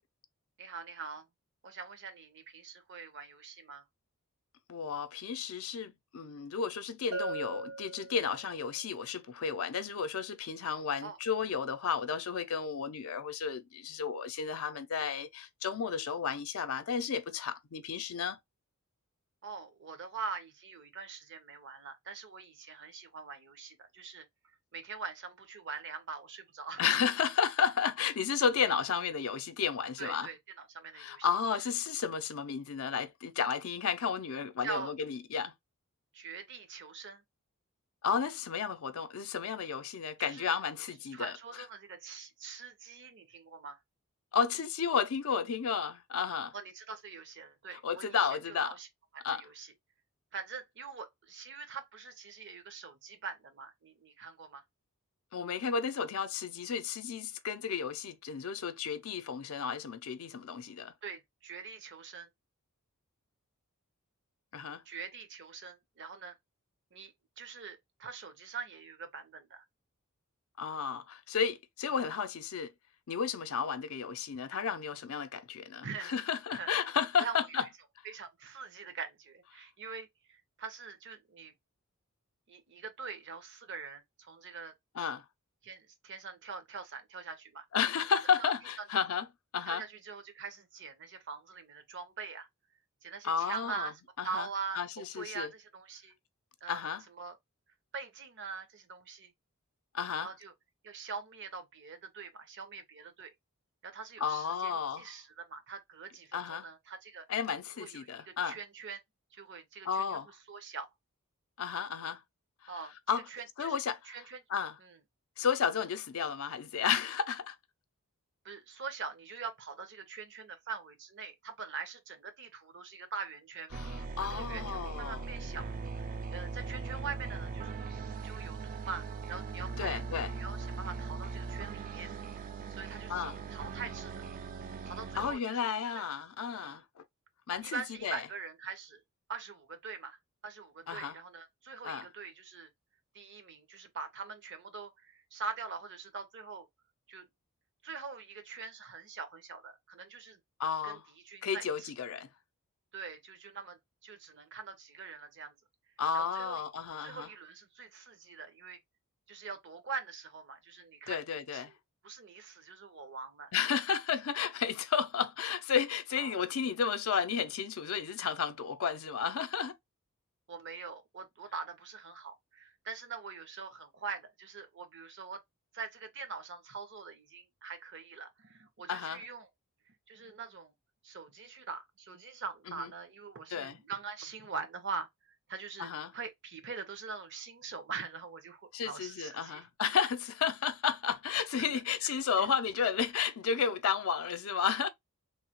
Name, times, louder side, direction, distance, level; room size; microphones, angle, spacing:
voice 1, 0.6-1.2 1.6-3.8 11.0-11.2 19.4-24.3 24.7-26.8 30.0-31.3 34.6-34.9 36.1-37.2 40.2-40.5 41.1-43.8 46.5-48.1 48.5-48.9 49.1-49.7 50.3-54.6 61.0-62.3 64.9-66.3 66.9-69.6 75.8-76.1 76.5-76.7 77.2-77.4 78.0-81.5 82.5-84.0 84.3-84.7 85.6-87.7 88.4-88.5 89.7-92.5 93.0-93.9 94.2-96.1 96.6-96.8 97.2-97.4 97.9-99.3 100.2-100.5 100.8-103.3 103.8-104.7 105.0-107.2 107.8-109.0 109.3-110.2 110.5-110.9 112.7-112.9 113.3-113.7 114.1-114.4 118.4-123.7 124.2-125.7 126.3-130.0 130.4-132.1 132.7-134.3 134.8-135.5 135.9-136.0 136.5-136.8 137.6-139.0 139.3-140.2 140.4-142.7 143.1-144.9 145.3-146.7 147.1-147.3 147.8-150.4 150.8-151.0 151.3-151.9 152.9-155.5 156.1-156.6 157.0-158.8 159.3-161.2 161.5-161.8 162.0-163.5 166.2-166.3 170.5-175.4 175.7-179.5 180.1-180.7 181.0-185.1 185.5-189.6 192.0-192.1 192.4-192.5, right 5 dB, 55° right, 0.7 m, -43 dB
voice 2, 4.7-18.4 26.8-30.3 30.9-35.5 38.0-41.6 44.3-46.5 47.7-48.7 49.2-49.4 55.3-60.9 64.5-64.8 70.6-72.7 73.1-77.7 84.9-85.2 87.7-89.3 89.5-89.8 93.2-93.9 94.2-94.5 94.7-95.5 96.7-97.1 99.9-100.3 104.2-105.1 106.3-106.7 107.3-108.6 109.8-110.3 111.6-112.2 112.6-113.3 113.6-114.2 114.5-114.8 115.4-117.6 123.7-125.3 129.8-130.3 133.1-133.4 135.1-136.8 137.5-138.3 140.9-141.2 141.8-142.1 150.6-151.0 151.4-152.3 156.0-157.3 161.1-161.7 163.5-169.7 178.9-179.2 182.7-182.9 183.5-183.8 185.8-186.1 188.7-194.9, left 7 dB, 70° left, 0.4 m, -32 dB
Bell, 7.1-8.7, right 3 dB, 85° right, 1.0 m, -39 dB
sound 1, 123.7-135.3, right 4 dB, 40° right, 0.3 m, -40 dB
3.1 x 2.1 x 2.9 m
head